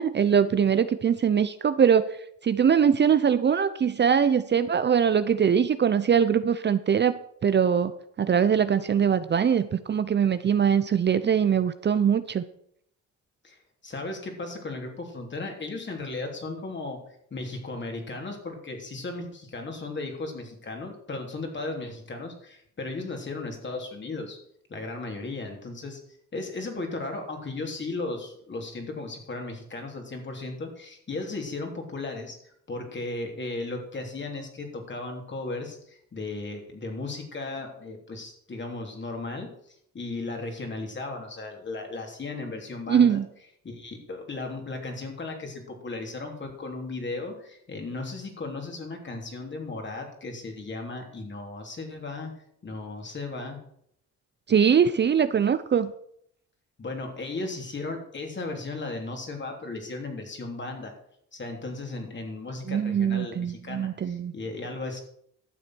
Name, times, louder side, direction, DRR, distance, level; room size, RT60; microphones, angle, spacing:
voice 1, 0.0-2.1 2.4-7.9 8.2-12.4 42.9-43.3 54.5-55.9 62.7-64.3, right 7 dB, 35° right, 13 dB, 0.6 m, -22 dB
voice 2, 13.8-24.4 24.7-26.0 26.3-32.4 32.7-43.2 43.6-52.3 52.6-53.6 56.8-60.9 61.3-65.0, left 3 dB, 40° left, 3 dB, 3.3 m, -36 dB
12.0 x 7.3 x 6.2 m, 0.69 s
cardioid pair, 90°, 30 cm